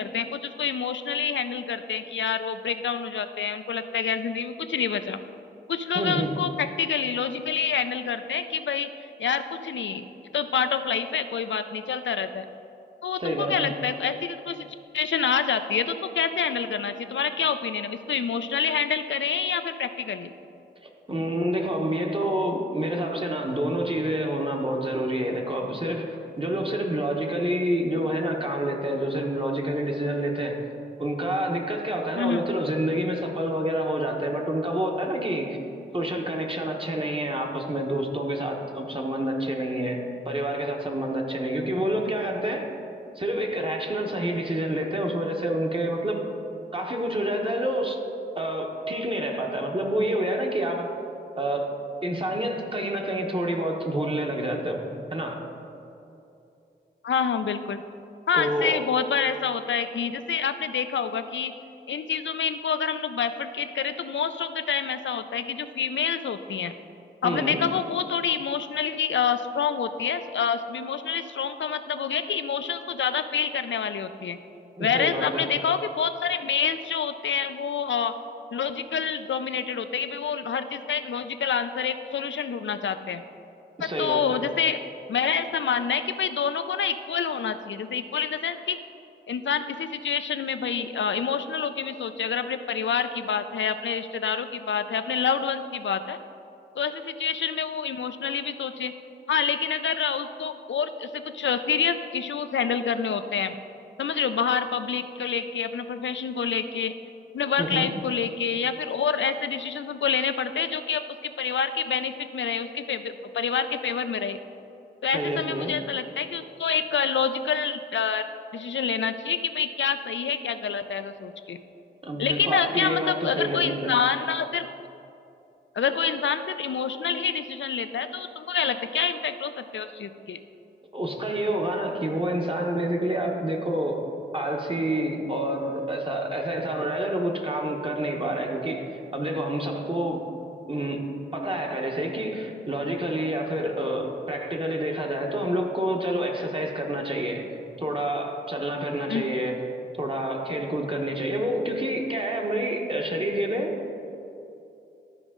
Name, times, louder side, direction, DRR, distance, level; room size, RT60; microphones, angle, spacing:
voice 1, 0.0-5.2 5.7-8.9 9.2-10.0 10.3-12.5 13.0-14.7 14.9-20.3 32.1-32.5 57.0-57.8 58.3-61.5 61.9-66.7 67.2-74.4 74.8-78.1 78.5-83.2 83.8-84.8 85.1-88.8 89.3-96.2 96.8-98.9 99.3-103.6 104.0-106.9 107.3-114.4 115.0-118.3 118.5-121.6 122.2-124.7 125.7-130.4 149.1-149.2, left 7 dB, 80° left, 10 dB, 0.4 m, -27 dB
voice 2, 5.9-6.3 13.2-13.7 21.1-30.6 31.0-35.6 35.9-42.7 43.1-46.2 46.7-48.0 48.3-50.9 51.4-51.7 52.0-54.8 55.1-55.5 58.3-58.8 67.2-67.6 74.8-75.5 83.8-84.4 107.6-107.9 115.0-115.7 122.0-123.9 130.9-134.0 134.3-140.2 140.7-141.1 141.3-147.5 147.8-149.6 150.0-153.8, right 1 dB, 30° right, 1 dB, 1.0 m, -28 dB
12.5 x 5.0 x 3.7 m, 2.8 s
wide cardioid pair, 60°, 19 cm